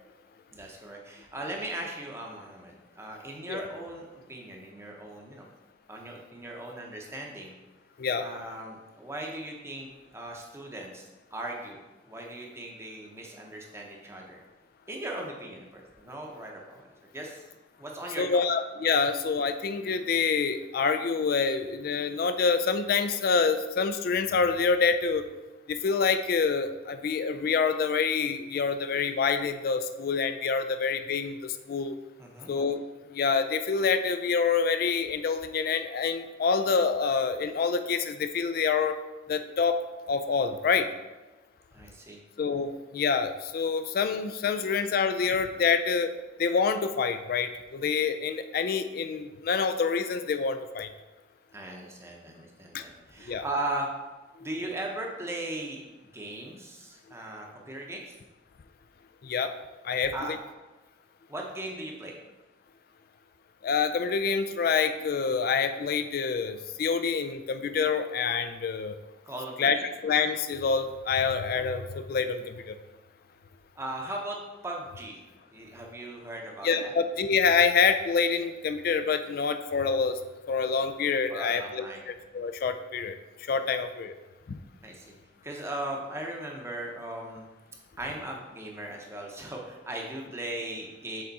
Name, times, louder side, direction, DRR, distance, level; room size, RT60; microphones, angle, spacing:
voice 1, 0.5-5.5 5.9-7.5 8.2-11.8 12.0-14.4 14.9-17.4 17.8-18.4 32.2-32.5 41.7-42.2 51.5-53.9 54.4-55.8 56.1-58.2 60.1-60.3 61.3-62.2 69.3-69.7 73.8-74.4 74.6-75.2 75.5-76.9 81.3-82.0 82.4-82.5 84.8-85.1 85.4-87.5 88.0-91.2, right 1 dB, 15° right, 0 dB, 0.7 m, -38 dB
voice 2, 18.2-25.3 25.7-32.0 32.5-32.8 33.1-39.0 39.3-39.8 40.1-40.9 42.4-46.1 46.4-50.9 52.7-52.8 53.3-53.4 59.2-59.5 59.8-60.4 63.6-69.0 69.6-69.8 70.0-72.8 76.6-80.2 80.5-83.2 83.5-84.1 84.5-84.6, left 5 dB, 50° left, 9 dB, 0.3 m, -27 dB
6.8 x 3.6 x 4.1 m, 1.1 s
head